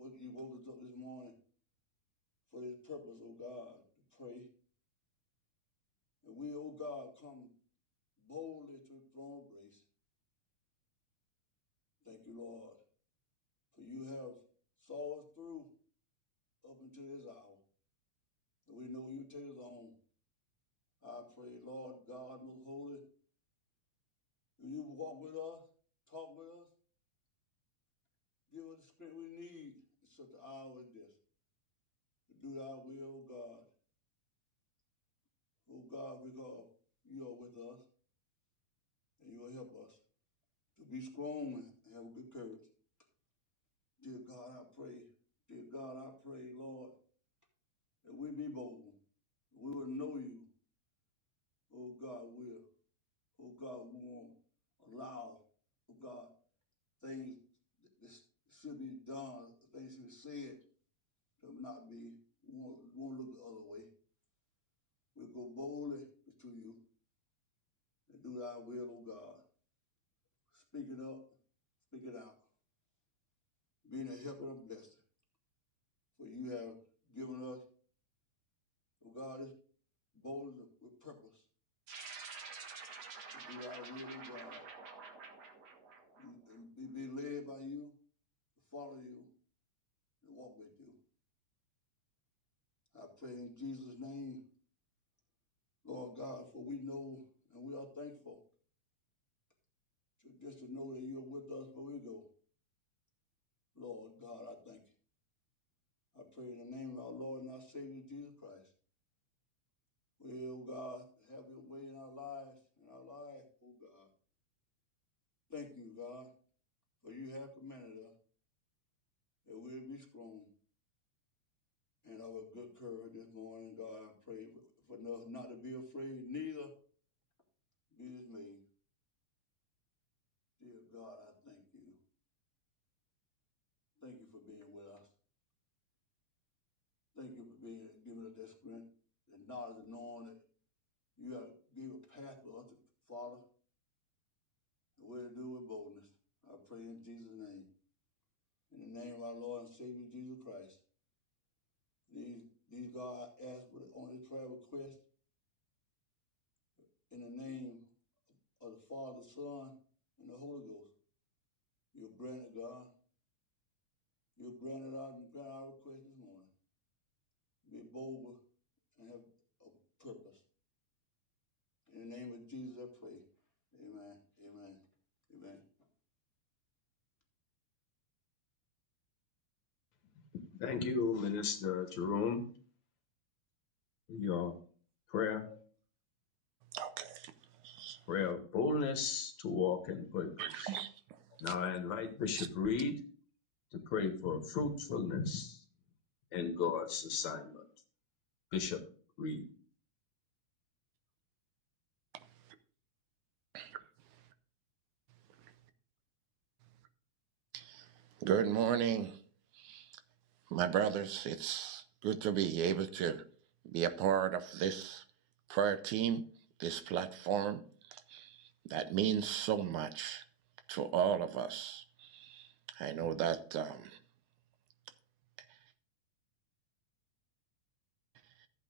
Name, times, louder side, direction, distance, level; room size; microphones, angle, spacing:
voice 1, 0.0-1.3 2.5-3.8 4.1-4.5 6.2-7.5 8.2-9.8 12.0-12.8 13.7-14.4 14.8-15.7 16.6-17.6 18.7-19.9 21.0-23.0 24.6-25.6 26.1-26.7 28.5-29.8 30.0-31.1 32.3-33.6 35.7-36.6 37.0-37.8 39.2-40.0 40.8-42.6 44.0-45.1 45.5-46.9 48.0-48.9 49.5-50.4 51.7-52.6 53.4-54.3 54.8-55.4 55.9-56.3 57.0-57.4 58.0-58.2 58.5-60.6 61.4-62.1 62.4-63.9 65.2-66.8 68.1-69.4 70.5-71.2 71.9-72.3 73.8-75.0 76.2-76.8 77.1-77.6 79.0-79.5 80.1-81.4 83.3-84.6 86.2-87.9 88.7-89.2 90.2-90.9 92.9-94.4 95.8-97.2 97.5-98.4 100.2-102.2 103.7-104.8 106.1-108.6 110.2-114.1 115.5-116.3 117.0-118.1 119.5-120.5 122.0-126.7 127.9-128.6 130.6-131.9 134.0-135.0 137.1-138.8 139.3-140.4 141.2-142.8 143.1-143.4 145.0-146.1 146.4-147.6 148.7-150.8 152.1-155.0 156.8-157.8 158.6-159.7 160.2-160.8 161.9-162.9 164.4-166.5 167.6-168.4 169.0-169.2 169.6-169.7 170.0-170.4 171.9-173.2 173.7-174.8 175.3-175.6, left 3 dB, 5° left, 2.1 m, -47 dB
sound 1, 81.9-86.6, right 5 dB, 60° right, 2.5 m, -49 dB
voice 2, 180.6-182.4 184.1-184.6 185.1-185.6 188.1-190.8 191.4-193.0 193.7-195.6 196.3-197.7 198.5-198.8 199.2-199.5, left 5 dB, 70° left, 2.4 m, -35 dB
voice 3, 186.7-187.3 187.6-188.0 190.4-190.9 192.4-192.5 203.5-203.8 207.5-207.9 208.2-209.2 209.6-209.9 210.5-213.2 213.7-215.0 215.5-216.2 216.6-217.6 217.9-218.4 218.7-220.2 220.7-224.0, right 9 dB, 80° right, 2.2 m, -34 dB
14.5 x 8.2 x 2.6 m
omnidirectional pair, 3.5 m